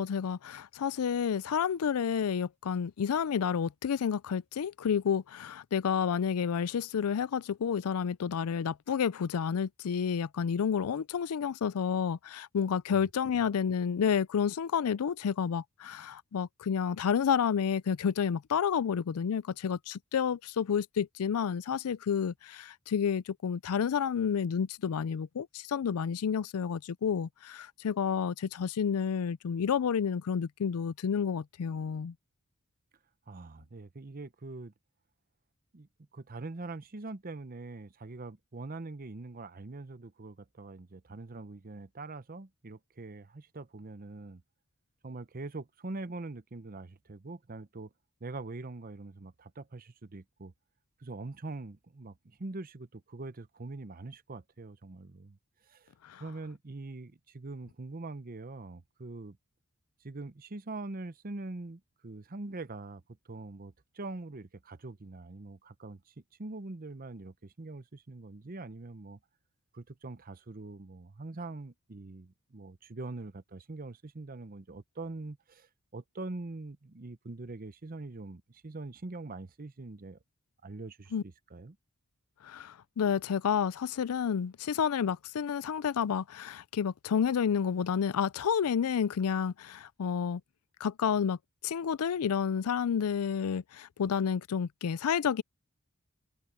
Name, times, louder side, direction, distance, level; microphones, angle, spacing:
voice 1, 0.0-32.1 56.0-56.2 81.1-81.2 82.4-90.4 90.8-91.4 91.6-95.4, left 7 dB, 80° left, 0.4 m, -30 dB
voice 2, 33.3-34.7 35.7-35.9 36.1-44.4 45.0-47.9 48.2-50.5 51.0-55.4 55.7-55.9 56.2-59.4 60.0-63.0 63.3-66.0 66.4-69.2 69.7-75.7 75.9-80.2 80.6-81.8, right 2 dB, 40° right, 0.8 m, -43 dB
head